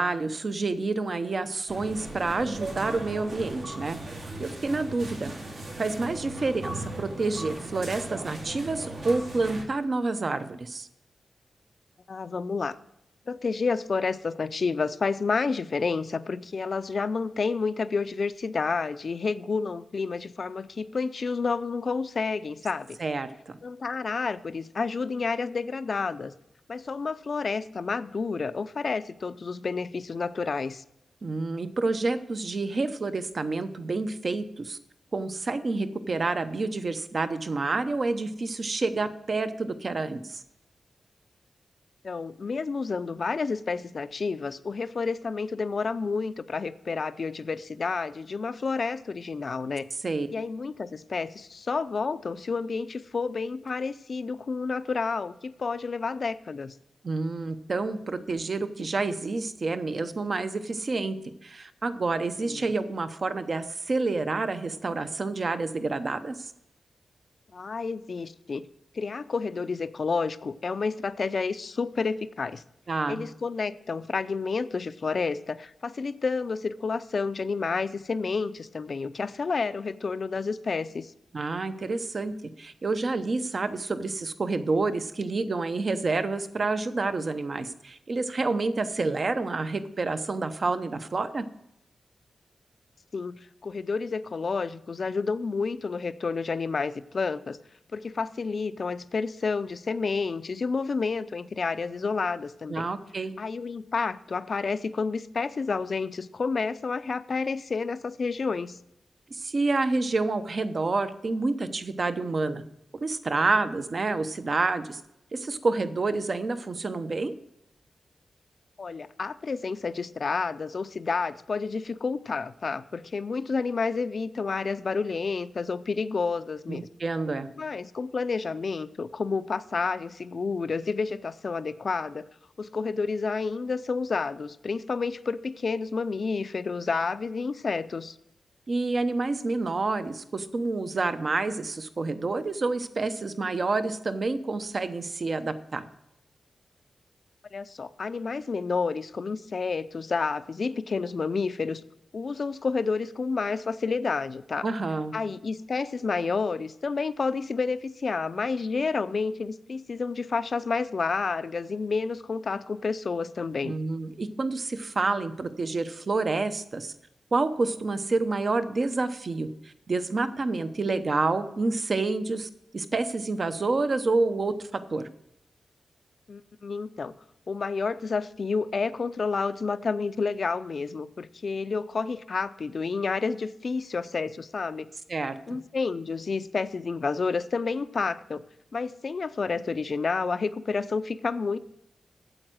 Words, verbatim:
trabalho sugeriram aí ações para ajudar o meio ambiente, né? Eu fiquei na dúvida. Faz mais diferença proteger florestas nativas ou plantar novas árvores? Ah, vamos lá. Proteger as florestas nativas faz mais diferença porque elas já mantêm muita biodiversidade e regulam o clima de forma que plantios novos não conseguem, sabe? Certo. Plantar árvores ajuda em áreas degradadas, mas só uma floresta madura oferece todos os benefícios naturais. Hum, e projetos de reflorestamento bem feitos conseguem recuperar a biodiversidade de uma área ou é difícil chegar perto do que era antes? Então, mesmo usando várias espécies nativas, o reflorestamento demora muito para recuperar a biodiversidade de uma floresta original, né? E Sei. aí muitas espécies só voltam se o ambiente for bem parecido com o natural, que pode levar décadas. Hum, então, proteger o que já existe é mesmo mais eficiente. Agora, existe aí alguma forma de acelerar a restauração de áreas degradadas? Ah, existe. Criar corredores ecológicos é uma estratégia aí super eficaz. Eles Ah, conectam fragmentos de floresta, facilitando a circulação de animais e sementes também, o que acelera o retorno das espécies. ah, interessante. Eu já li, sabe, sobre esses corredores que ligam aí reservas para ajudar os animais. Eles realmente aceleram a recuperação da fauna e da flora? Sim, corredores ecológicos ajudam muito no retorno de animais e plantas, porque facilitam a dispersão de sementes e o movimento entre áreas isoladas também. Ah, ok. Aí o impacto aparece quando espécies ausentes começam a reaparecer nessas regiões. E se a região ao redor tem muita atividade humana, como estradas, né, ou cidades, esses corredores ainda funcionam bem? Olha, a presença de estradas ou cidades pode dificultar, tá? Porque muitos animais evitam áreas barulhentas ou perigosas mesmo. Entendo, é. Mas, com planejamento, como passagens seguras e vegetação adequada, os corredores ainda são usados, principalmente por pequenos mamíferos, aves e insetos. E animais menores costumam usar mais esses corredores ou espécies maiores também conseguem se adaptar? Olha só, animais menores, como insetos, aves e pequenos mamíferos, usam os corredores com mais facilidade, tá? Aham. Aí, espécies maiores também podem se beneficiar, mas geralmente eles precisam de faixas mais largas e menos contato com pessoas também. Hum, E quando se fala em proteger florestas, qual costuma ser o maior desafio? Desmatamento ilegal, incêndios, espécies invasoras ou outro fator? Então, o maior desafio é controlar o desmatamento ilegal mesmo, porque ele ocorre rápido e em áreas de difícil acesso, sabe? Certo. Incêndios e espécies invasoras também impactam, mas sem a floresta original, a recuperação fica muito.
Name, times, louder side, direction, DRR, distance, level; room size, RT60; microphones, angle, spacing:
voice 1, 0.0-4.0 4.4-5.3 5.8-10.9 23.0-23.6 31.2-34.8 35.1-40.4 50.0-50.3 57.0-61.2 61.4-66.5 72.9-73.2 81.3-82.3 82.6-91.4 102.7-103.3 109.3-112.6 113.0-115.0 115.3-117.4 126.7-127.5 138.7-145.8 154.6-155.1 163.6-166.9 167.3-175.1 185.1-185.6, right 3 dB, 45° right, 10 dB, 0.7 m, -28 dB
Supermarket Ambience, 1.7-9.6, right 2 dB, 75° right, 3.2 m, -38 dB
voice 2, 12.1-12.8 13.3-23.0 23.6-26.3 26.7-30.8 42.0-49.9 50.3-56.7 62.4-62.7 67.5-68.7 68.9-72.6 73.1-81.1 93.1-97.6 97.9-102.9 103.4-108.8 118.8-126.9 127.6-132.2 132.6-138.2 147.5-151.8 152.1-154.7 155.1-163.7 176.3-177.1 177.5-184.9 185.5-188.4 188.7-191.6, left 4 dB, 50° left, 13 dB, 0.4 m, -30 dB
8.8 x 7.9 x 6.2 m, 0.81 s
wide cardioid pair, 130°, 0 cm